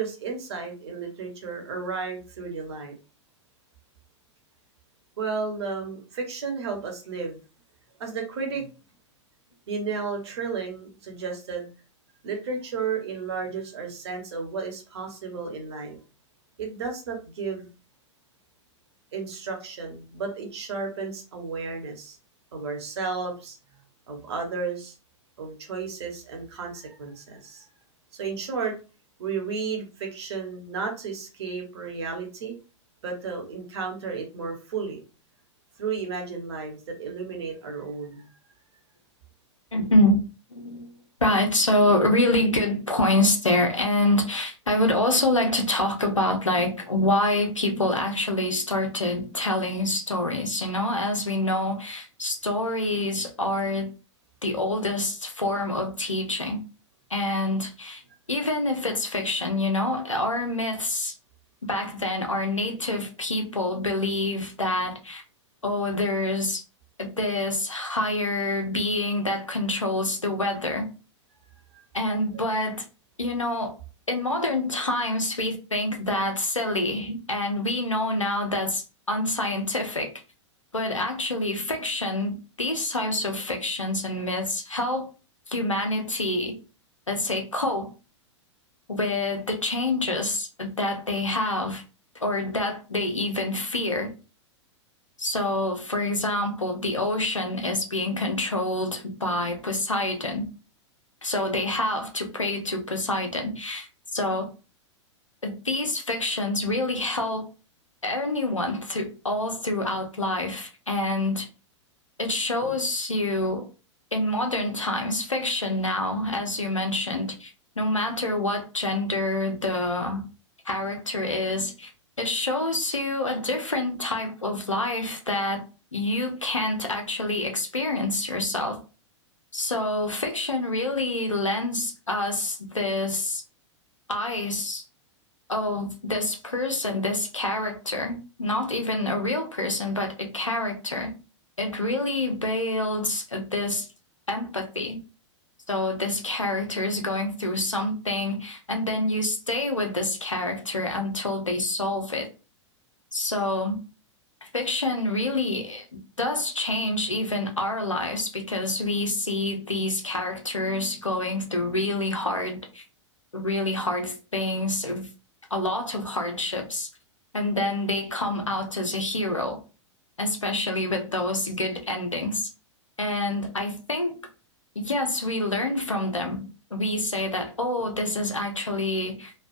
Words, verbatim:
insight in literature arrive through the light, while um, fiction help us live. As the critic Lionel Trilling suggested, literature enlarges our sense of what is possible in life. It does not give instruction, but it sharpens awareness of ourselves, of others, of choices and consequences. So, in short, we read fiction not to escape reality, but to encounter it more fully through imagined lives that illuminate our own. Mhm. Right, so really good points there. And I would also like to talk about like why people actually started telling stories. You know, as we know, stories are the oldest form of teaching. And even if it's fiction, you know, our myths back then, our native people believe that, oh, there's this higher being that controls the weather. And but you know, in modern times we think that's silly and we know now that's unscientific. But actually fiction, these types of fictions and myths help humanity, let's say, cope with the changes that they have or that they even fear. So, for example, the ocean is being controlled by Poseidon. So they have to pray to Poseidon. So these fictions really help anyone through all throughout life. And it shows you in modern times, fiction now, as you mentioned, no matter what gender the character is, it shows you a different type of life that you can't actually experience yourself. So fiction really lends us this eyes of this person, this character, not even a real person, but a character. It really builds this empathy. So this character is going through something, and then you stay with this character until they solve it. So fiction really does change even our lives because we see these characters going through really hard, really hard things, a lot of hardships, and then they come out as a hero, especially with those good endings. And I think, yes, we learn from them. We say that, oh, this is actually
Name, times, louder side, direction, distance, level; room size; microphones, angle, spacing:
voice 1, 0.0-2.9 5.2-7.4 8.0-8.7 9.7-11.7 12.2-16.0 16.6-17.7 19.1-22.2 22.5-23.6 24.1-24.9 25.4-27.7 28.1-28.7 29.2-32.5 33.0-35.0 35.8-38.3 72.3-72.4, right 5 dB, 60° right, 1.1 m, -33 dB
voice 2, 39.7-40.2 40.5-40.9 41.2-53.9 54.4-56.6 57.1-58.0 58.3-61.1 61.6-65.2 65.6-66.6 67.0-70.9 71.9-72.9 73.2-73.8 74.1-80.1 80.7-85.1 85.5-86.6 87.1-87.9 88.9-91.8 92.1-94.1 95.2-100.5 101.2-104.5 105.4-107.5 108.0-111.5 112.2-113.7 114.1-120.2 120.6-121.9 122.2-125.6 125.9-128.8 129.5-133.4 134.1-134.8 135.5-141.1 141.6-143.9 144.3-145.0 145.7-152.3 153.1-153.8 154.4-162.8 163.3-165.1 165.5-166.9 167.3-169.6 170.2-172.5 173.0-174.2 174.7-179.3, left 2 dB, 90° left, 0.8 m, -27 dB
3.3 x 2.4 x 2.5 m
figure-of-eight pair, 100°, 16 cm